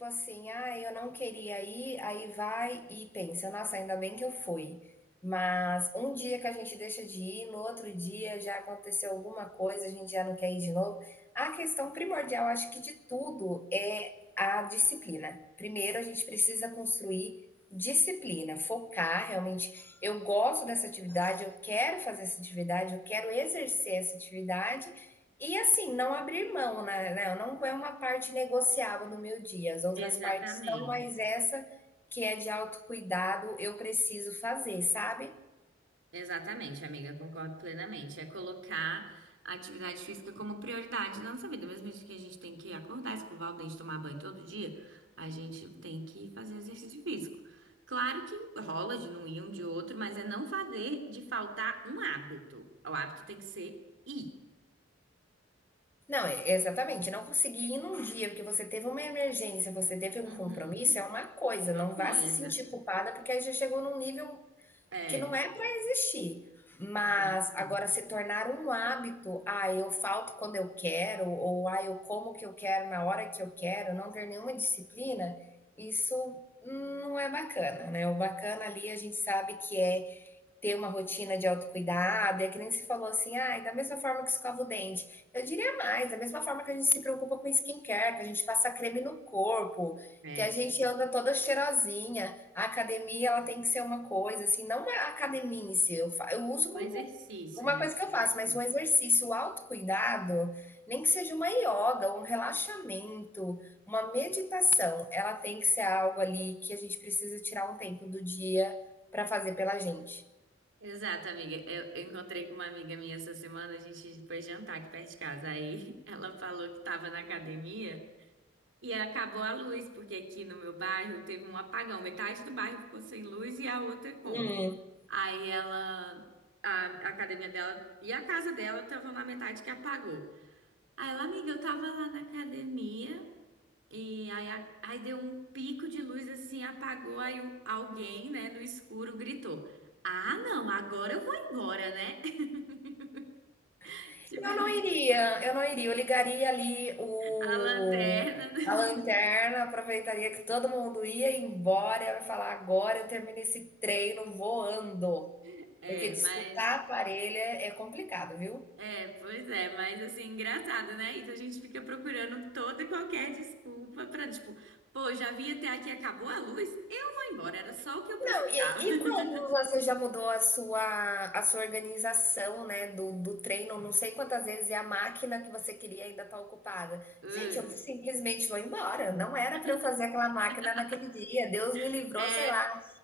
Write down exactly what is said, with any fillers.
Tipo assim, ah, eu não queria ir, aí vai e pensa, nossa, ainda bem que eu fui. Mas um dia que a gente deixa de ir, no outro dia já aconteceu alguma coisa, a gente já não quer ir de novo. A questão primordial, acho que de tudo, é a disciplina. Primeiro, a gente precisa construir disciplina, focar realmente. Eu gosto dessa atividade, eu quero fazer essa atividade, eu quero exercer essa atividade e assim, não abrir mão, né? né, Não é uma parte negociável no meu dia. As outras partes são, mas Exatamente. essa que é de autocuidado, eu preciso fazer, sabe? Exatamente, amiga, concordo plenamente. É colocar a atividade física como prioridade na nossa vida. Mesmo que a gente tem que acordar, escovar o dente, tomar banho todo dia, a gente tem que fazer exercício físico. Claro que rola de não ir um de outro, mas é não fazer de faltar um hábito. O hábito tem que ser ir. Não, é- exatamente. Não conseguir ir num dia porque você teve uma emergência, você teve um Uhum. compromisso, é uma coisa. Uma Não vá se coisa. sentir culpada porque aí já chegou num nível que não É, é para existir. Mas agora isso. se tornar um hábito, ah, eu falto quando eu quero, ou ah, eu como o que eu quero na hora que eu quero, não ter nenhuma disciplina, isso não é bacana, né? O bacana ali a gente sabe que é ter uma rotina de autocuidado, é que nem se falou assim, ah, da mesma forma que escova o dente. Eu diria mais, da mesma forma que a gente se preocupa com skincare, que a gente passa creme no corpo, que a É. gente anda toda cheirosinha. A academia, ela tem que ser uma coisa, assim, não a academia em si, eu, fa- eu uso O como exercício, uma né? coisa que eu faço, mas um exercício, o autocuidado, nem que seja uma yoga, um relaxamento, uma meditação, ela tem que ser algo ali que a gente precisa tirar um tempo do dia para fazer pela gente. Exato, amiga. Eu, eu encontrei com uma amiga minha essa semana, a gente foi jantar aqui perto de casa. Aí ela falou que estava na academia e acabou a luz, porque aqui no meu bairro teve um apagão. Metade do bairro ficou sem luz e a outra com. Hum. Aí ela, a, a academia dela e a casa dela estavam na metade que apagou. Aí ela, amiga, eu tava lá na academia e aí, a- aí deu um pico de luz assim, apagou, aí o- alguém, né, no escuro gritou: Ah, não, agora eu vou embora, né? Tipo, Eu não iria, eu não iria. Eu ligaria ali a o, lanterna. a lanterna, aproveitaria que todo mundo ia embora e ia falar: agora eu terminei esse treino voando. Porque É, mas. disputar aparelho é é complicado, viu? É, pois é, mas assim, engraçado, né? Então a gente fica procurando toda e qualquer desculpa pra, tipo, pô, já vi até aqui, acabou a luz, eu vou embora, era só o que eu Não, precisava. e, e quando você já mudou a sua, a sua organização, né, do, do treino, não sei quantas vezes, e a máquina que você queria ainda está ocupada? Gente, eu Hum. simplesmente vou embora. Não era para eu fazer aquela máquina naquele dia. Deus me livrou, sei É, lá.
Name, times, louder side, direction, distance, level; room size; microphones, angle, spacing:
voice 1, 0.0-4.8 5.2-17.4 17.7-25.1 25.4-31.7 32.1-35.4 56.1-64.4 65.1-75.4 75.8-80.2 80.6-97.1 97.6-108.8 109.1-110.2 124.3-124.8 143.8-148.2 148.7-155.3 155.9-158.6 168.2-182.8, left 2 dB, 10° left, 1.1 m, -33 dB
voice 2, 30.0-31.0 36.1-53.7 54.1-54.3 60.3-60.9 61.7-62.6 64.9-65.3 67.2-67.3 67.6-67.7 90.2-90.5 96.7-97.8 98.1-98.5 110.8-118.0 118.8-124.4 125.1-126.2 126.6-130.2 131.0-133.2 133.9-139.7 140.0-143.3 143.8-144.7 147.2-148.8 155.4-156.6 158.8-169.4 177.2-177.7 179.5-179.8 180.6-180.8 181.7-181.9 182.2-182.6, right 3 dB, 90° right, 3.1 m, -38 dB
22.5 x 14.5 x 9.0 m
head